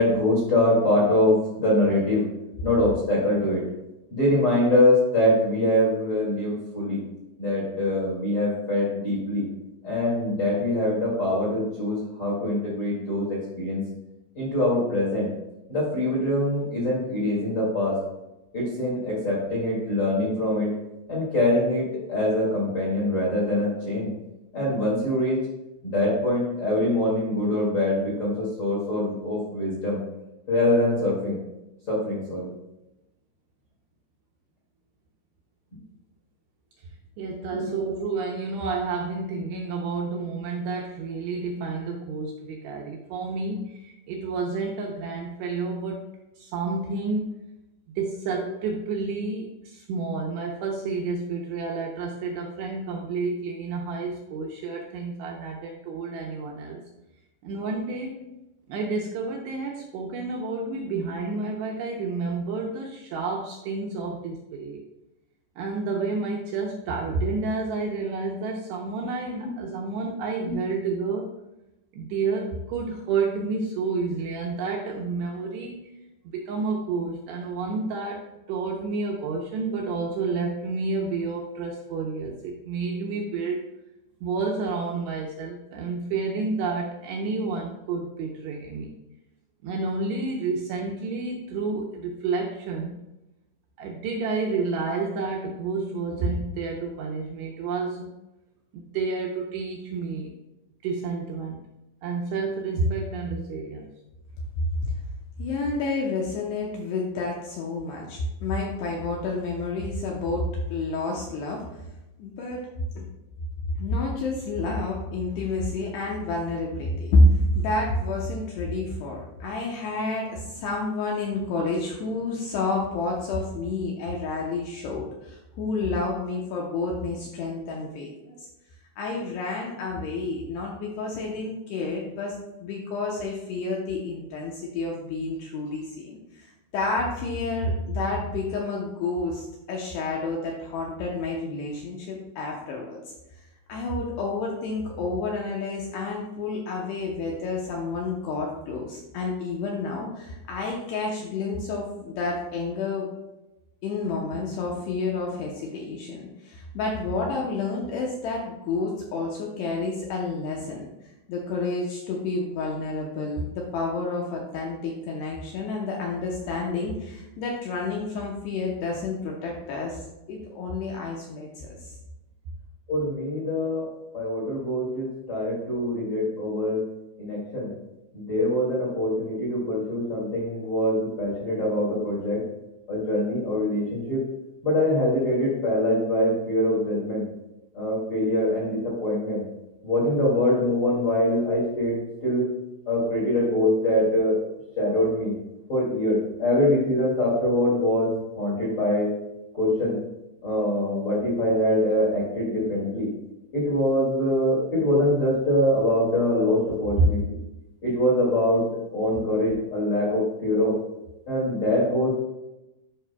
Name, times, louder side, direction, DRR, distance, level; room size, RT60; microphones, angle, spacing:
voice 1, 0.0-2.2 2.6-3.6 4.1-7.0 7.4-9.5 9.8-13.8 14.3-15.3 15.7-18.0 18.5-20.7 21.1-24.1 24.5-25.4 25.8-30.0 30.5-31.4 31.9-32.5 37.5-37.9 172.9-173.8 174.1-176.8 177.2-177.7 178.1-182.4 182.9-184.2 184.6-187.2 187.7-189.4 189.8-192.0 192.2-192.5 192.8-194.4 194.8-195.3 195.7-199.1 199.5-200.0 200.4-203.1 203.5-207.2 207.8-208.6 208.9-210.7 211.3-212.2, left 1 dB, 45° left, -5 dB, 1.6 m, -24 dB
voice 2, 37.2-46.1 46.4-47.4 48.0-56.8 57.4-58.2 58.7-64.8 65.6-71.3 71.9-75.9 76.2-83.6 84.2-89.0 89.6-93.0 93.8-98.1 98.7-100.3 100.8-101.6 102.0-103.9 163.4-163.5 207.0-207.1, right 4 dB, 80° right, 0 dB, 2.5 m, -30 dB
voice 3, 105.4-111.7 112.2-112.7 113.0-113.1 113.8-128.5 129.0-143.0 143.7-153.1 153.8-160.9 161.3-170.0 170.3-171.8, left 3 dB, 75° left, -1 dB, 2.5 m, -29 dB
12.5 x 5.2 x 2.2 m, 0.95 s
omnidirectional pair, 5.6 m